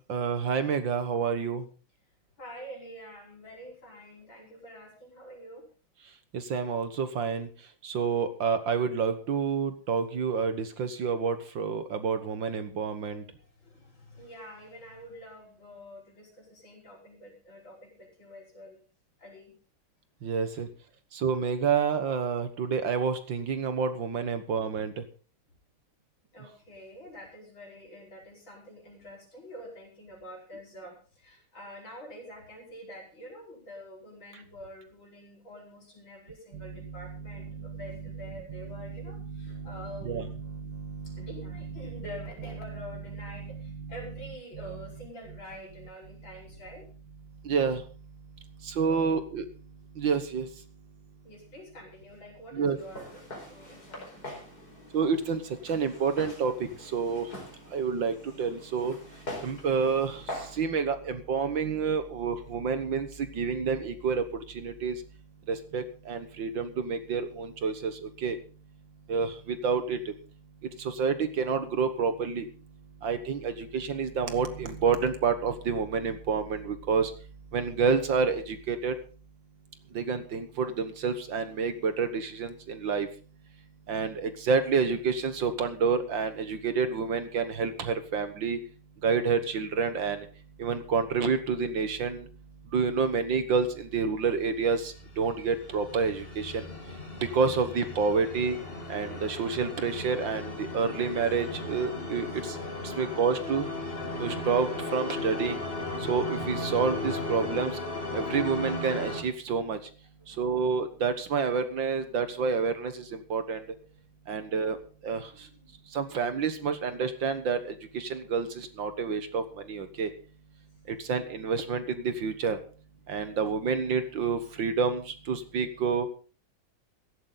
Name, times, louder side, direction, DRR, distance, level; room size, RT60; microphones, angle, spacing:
voice 1, 0.0-1.6 6.5-7.5 7.8-13.2 20.2-20.7 21.1-24.9 36.5-41.3 41.8-42.0 42.6-43.9 44.6-44.8 47.5-47.8 48.7-49.5 50.0-50.5 52.5-52.8 54.9-56.5 56.9-57.3 57.7-58.9 59.4-60.2 60.6-63.1 63.4-64.2 64.6-65.0 65.5-67.9 68.2-68.4 69.1-70.0 70.8-72.5 73.0-77.1 77.5-78.9 80.0-83.1 83.9-88.6 89.0-90.2 90.6-92.3 92.7-96.6 97.3-98.6 98.9-102.6 102.8-103.7 104.2-105.6 106.1-107.7 108.1-109.8 110.3-113.0 113.3-113.6 114.3-114.8 115.0-115.2 115.9-120.1 120.9-122.6 123.1-126.1, right 5 dB, 65° right, 10 dB, 2.0 m, -29 dB
voice 2, 2.4-5.7 13.4-18.8 19.2-19.5 20.5-20.6 26.3-40.4 41.0-46.9 48.9-49.2 51.2-54.4 110.2-110.4 114.4-114.5 115.3-115.7, equal, 65° left, -1 dB, 6.0 m, -47 dB
Walk footsteps, 52.8-60.6, left 1 dB, 45° left, 5.4 m, -44 dB
sound 1, 94.9-109.2, left 2 dB, 25° left, 2.4 m, -36 dB
16.0 x 13.0 x 3.9 m, 0.37 s
omnidirectional pair, 2.3 m